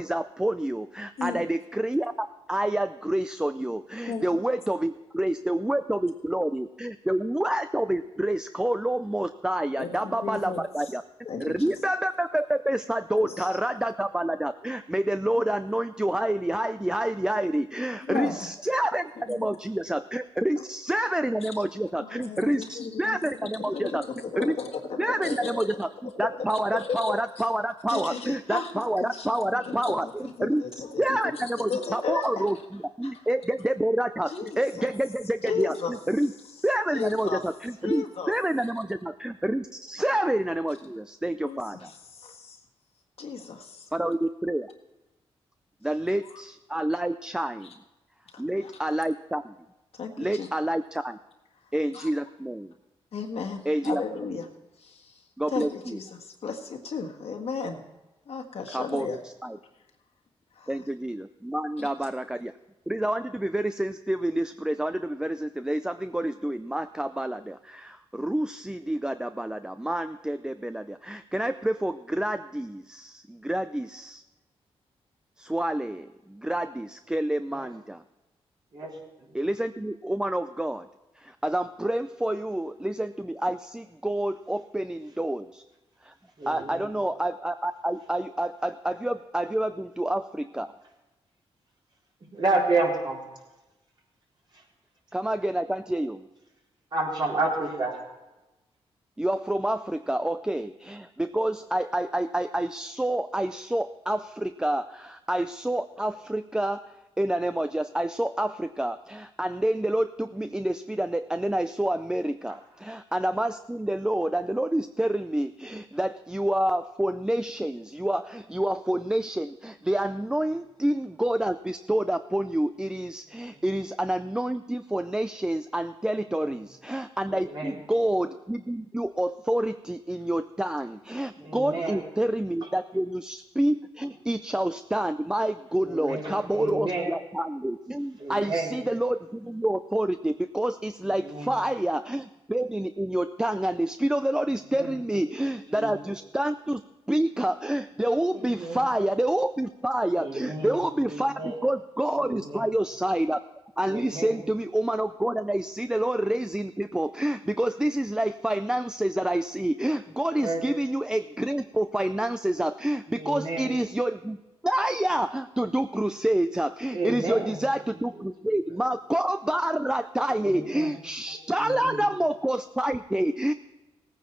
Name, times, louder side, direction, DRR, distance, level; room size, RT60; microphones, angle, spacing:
voice 1, 0.0-11.0 11.4-24.0 24.4-24.5 25.0-30.6 31.0-35.7 36.1-36.3 36.6-41.9 43.9-44.7 45.8-47.7 48.4-49.5 50.2-51.2 51.7-52.7 53.7-54.0 55.4-56.0 58.7-59.6 60.7-62.5 62.9-74.2 75.4-78.0 79.3-80.9 81.2-85.6 86.0-86.1 86.5-90.7 95.1-96.2 99.2-106.8 107.2-146.8 147.1-153.4 153.8-164.4 164.6-173.5, right 1 dB, 5° right, 10 dB, 0.4 m, -28 dB
voice 2, 1.2-1.5 4.1-4.2 9.8-10.9 11.3-11.8 13.1-13.5 15.3-15.4 18.1-18.5 19.3-19.5 20.6-20.7 21.0-21.1 21.4-21.5 22.0-25.8 26.5-27.5 27.9-32.5 33.0-33.2 34.3-34.9 35.4-36.0 36.9-37.4 37.8-38.3 41.4-42.6 43.2-43.9 46.3-46.4 47.6-47.8 48.3-48.7 49.9-50.5 51.9-52.1 53.1-54.5 54.8-55.2 55.5-57.8 58.3-59.2 60.5-60.8 61.8-61.9, left 5 dB, 70° left, 1 dB, 1.7 m, -35 dB
voice 3, 78.7-79.3 86.4-86.9 92.3-93.2 94.5-94.6 96.9-98.0 112.5-112.6 120.4-120.5 123.4-123.6 126.3-126.5 127.3-127.8 131.4-132.0 132.6-132.7 135.8-137.1 138.2-138.8 141.0-141.6 144.7-145.9 148.3-148.8 150.1-151.6 152.2-152.7 153.9-154.4 160.3-160.6 163.1-163.8 166.9-168.8 170.3-170.9 171.3-172.1, right 2 dB, 45° right, -3 dB, 3.8 m, -32 dB
17.5 x 9.3 x 4.5 m, 1.0 s
cardioid pair, 90°, 11 cm